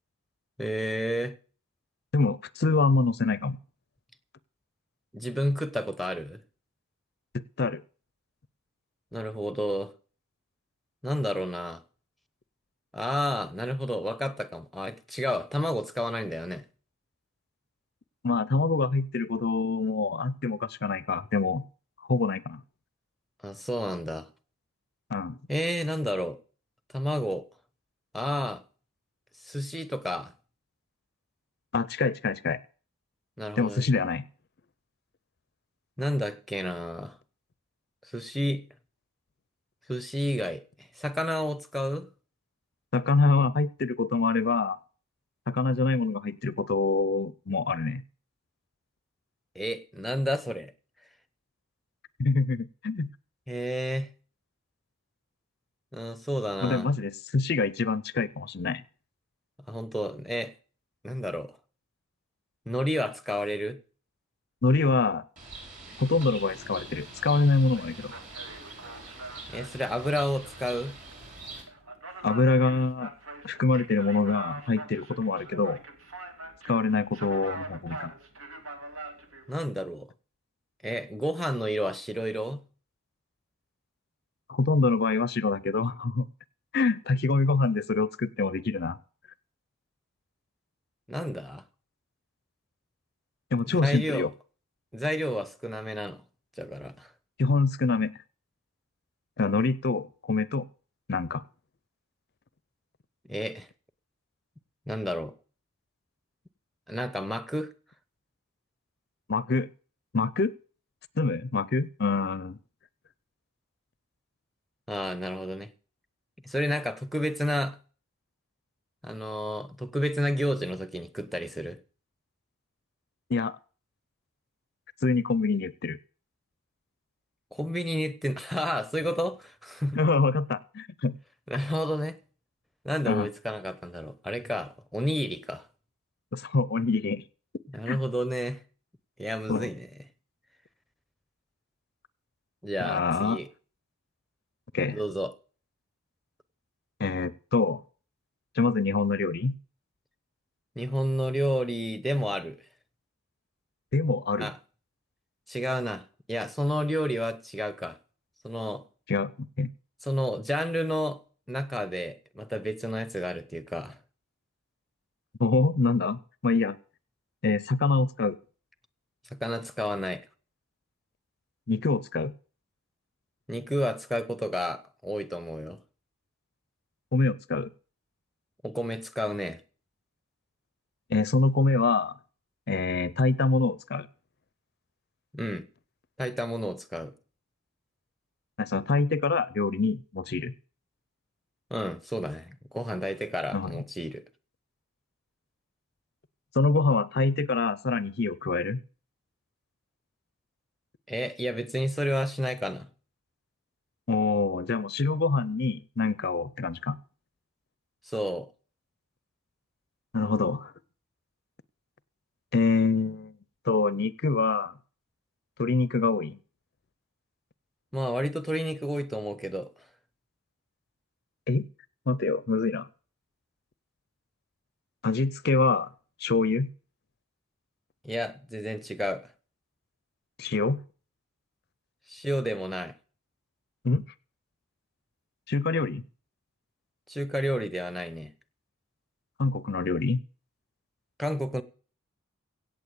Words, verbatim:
えでも、普通はあんま乗せないかも。ー、自分食ったことある？絶対ある。なるほど。なんだろうな。ああ、なるほど。わかったかも。あ、違う。卵使わないんだよね。まあ、卵が入ってることもあってもおかしくはないか。でも、ほぼないかな。あ、そうなんだ。うん。えー、なんだろう。卵。ああ、寿司とか。あ、近い近い近い。でも寿司なるほどね。ではない。なんだっけな。寿司、寿司以外。魚を使う？魚は入ってることもあれば、魚じゃないものが入ってることもあるね。え、なんだそれ。へえ、うん、そうだまあ、でもマジな。で寿司が一番近いかもしれない。あ、本当え、なんだろう。海苔は使われる？海苔はほとんどの場合使われてる。使われないものもあるけど。え、それ油を使う？油が含まれているものが入っていることもあるけど、使われないことの方が多いかな。なんだろう。え、ご飯の色は白色？ほとんどの場合は白だけど、炊き込みご飯でそれを作ってもできるな。なんだ？でも超シ材ンプルよ。料。材料は少なめなの。だから。基本少なめ。だから海苔と米となんか。え、なんだろう。なんか巻く？巻く。巻く包む巻くうーん。ああー、なるほどね。それなんか特別な、あのー特別な行事の時に食ったりする？いや、普通にコンビニに売ってる。コンビニに売ってん、ああ、そういうこと？わかった。なるほどね。なんで思いつうん。かなかったんだろう。あれか、おにぎりか。そう、おにぎり。なるほどね。いや、むずいそう。ね。じじゃあゃあ、次、ど OK。うぞ。えーっと、じゃあまず日本の料理日本の料理でもある。でもある。あ、違うな。いや、その料理は違うか。その、違う。OK。そのジャンルの中でまた別のやつがあるっていうか、おなんだまあいいや。えー魚を使う。魚使わない。肉を使う。肉は使うことが多いと思うよ。米を使う。お米使うね。えーその米は、えー炊いたものを使う。うん。炊いたものを使う。あその炊いてから料理に用いる。うん、そうだね。ご飯炊いてから用なるほど。いる。そのご飯は炊いてからさらに火を加える。え、いや別にそれはしないかな。おー、じゃあもう白ご飯に何かをって感じか。そなるほど。えーっと、肉は鶏肉が多い。う。まあ割と鶏肉多いと思うけど、え待てよ、むずいな。味付けは醤油いや、全然違う。塩塩でもない。ん中華料理中華料理ではないね。韓国の料理韓国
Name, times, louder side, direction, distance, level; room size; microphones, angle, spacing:
voice 1, 0.6-1.4 5.1-6.4 9.1-9.9 11.0-11.8 12.9-16.6 23.4-24.3 25.5-26.4 26.9-27.5 28.1-28.6 29.4-30.3 33.4-33.9 36.0-37.2 38.0-38.6 39.9-40.6 41.0-42.1 49.5-50.7 53.5-54.1 55.9-56.9 59.7-60.5 61.0-61.5 62.7-63.8 69.5-71.0 79.5-80.1 80.8-82.6 91.1-91.6 93.6-94.3 94.9-96.2 96.6-97.1 103.3-103.7 104.9-105.3 106.9-107.7 114.9-115.7 116.4-117.8 119.0-121.8 127.5-130.0 131.5-132.2 132.8-135.7 137.7-138.6 139.2-139.9 142.6-143.5 144.9-145.3 150.8-152.6 154.4-154.6 155.5-158.0 158.4-158.8 160.0-161.2 161.5-164.0 169.3-170.2 173.5-175.8 178.6-179.6 185.3-185.7 186.2-187.1 191.7-194.2 201.1-202.9 208.0-208.5 217.9-219.7 228.0-229.3 232.1-232.9 237.1-238.3 241.2-241.6, equal, ahead, 0.8 m, -31 dB
voice 2, 2.1-3.6 7.3-7.8 18.2-21.6 22.1-22.6 25.1-25.4 31.7-32.6 33.6-34.3 42.9-44.8 45.5-48.0 52.2-53.1 56.6-58.8 64.6-65.2 66.0-68.1 72.2-73.1 73.4-75.8 76.7-78.1 84.5-86.3 86.7-89.0 93.5-94.3 97.4-98.1 99.4-100.7 101.1-101.4 109.3-109.7 110.1-110.5 111.2-112.6 123.3-123.6 125.0-126.0 130.0-131.1 133.0-133.3 136.3-137.2 137.9-138.0 139.5-139.7 142.8-143.4 144.7-145.0 147.0-147.8 148.6-149.6 153.9-154.5 159.1-159.3 159.6-159.7 165.4-166.8 167.4-168.4 171.7-172.3 177.1-177.7 181.1-182.1 182.7-184.1 188.6-190.5 193.5-193.8 196.6-198.8 204.1-207.0 210.1-210.7 212.5-213.3 213.7-214.7 215.6-216.4 221.5-221.7 222.1-222.9 225.0-225.9 226.2-226.7 230.4-230.8 233.8-234.1 235.5-236.0 239.4-240.2, left 4 dB, 45° left, 0.5 m, -25 dB
Bird, 65.4-71.6, right 2 dB, 35° right, 4.5 m, -44 dB
sound 1, 67.5-79.5, right 2 dB, 75° right, 2.3 m, -43 dB
17.0 x 7.5 x 6.5 m
head